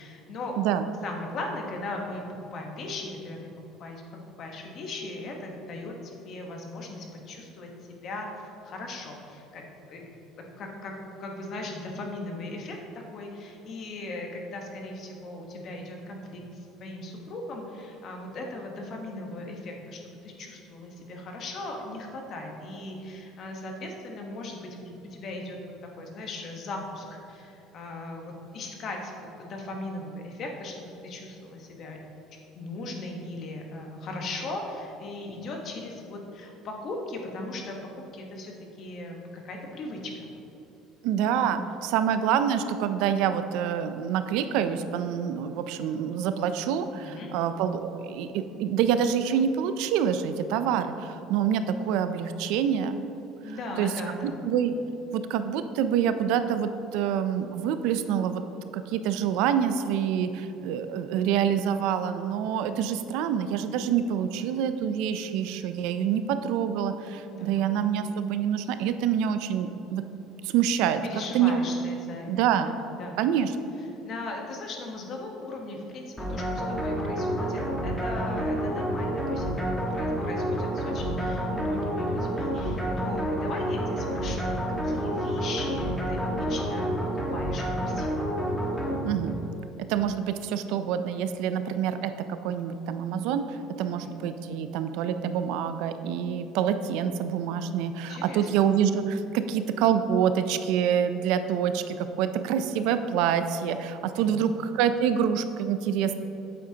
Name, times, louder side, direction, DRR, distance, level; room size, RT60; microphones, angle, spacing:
voice 1, 0.0-0.6 1.0-2.2 2.5-4.0 4.4-8.3 8.6-9.6 9.9-10.1 10.6-32.0 32.5-37.8 38.1-40.3 41.3-41.5 46.9-47.3 53.4-54.5 67.2-67.7 71.0-72.3 72.6-73.2 74.0-86.9 87.1-88.3 93.9-94.1 98.0-98.8 104.2-104.5, left 2 dB, 40° left, 2 dB, 1.1 m, -38 dB
voice 2, 0.6-0.9 41.0-53.0 53.8-53.9 54.2-54.7 55.1-58.4 58.7-70.0 70.4-71.0 71.3-71.6 72.3-72.7 73.2-73.5 89.0-89.3 89.9-92.1 92.4-106.1, right 8 dB, 75° right, 10 dB, 0.4 m, -26 dB
sound 1, 76.2-89.5, equal, 10° left, 1.2 m, -29 dB
8.5 x 7.7 x 2.8 m, 2.9 s
cardioid pair, 150°, 0 cm